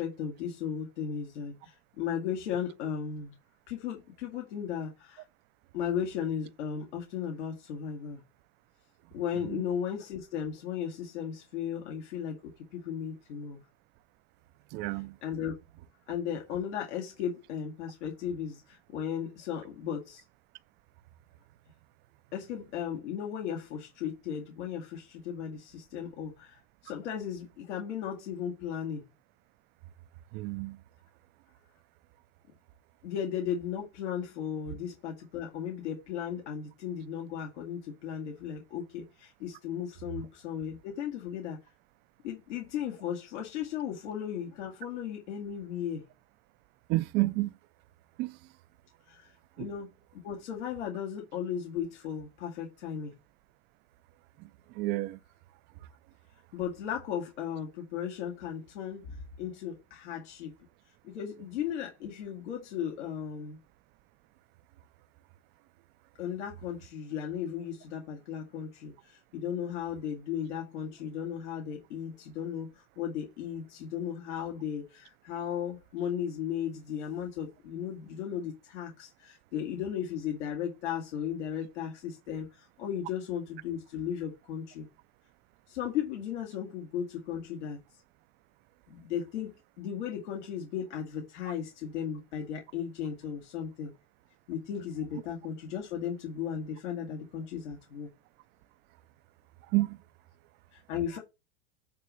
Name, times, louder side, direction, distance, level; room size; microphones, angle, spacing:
voice 1, 0.0-3.4 3.7-5.2 5.7-8.2 9.1-12.4 12.7-13.6 14.8-15.5 16.1-20.2 22.3-29.0 33.0-41.6 42.2-46.0 49.1-49.3 49.6-49.9 50.2-53.1 56.5-60.5 61.0-63.6 66.2-84.9 85.7-87.8 88.9-89.5 89.8-93.9 94.5-98.1 100.7-101.2, left 8 dB, 80° left, 2.1 m, -36 dB
voice 2, 14.7-15.1 30.3-30.8 46.9-47.5 48.2-48.3 49.6-49.7 54.8-55.2 99.7-100.0, right 20 dB, 30° right, 0.4 m, -29 dB
9.4 x 3.2 x 6.2 m
supercardioid pair, 140°, 34 cm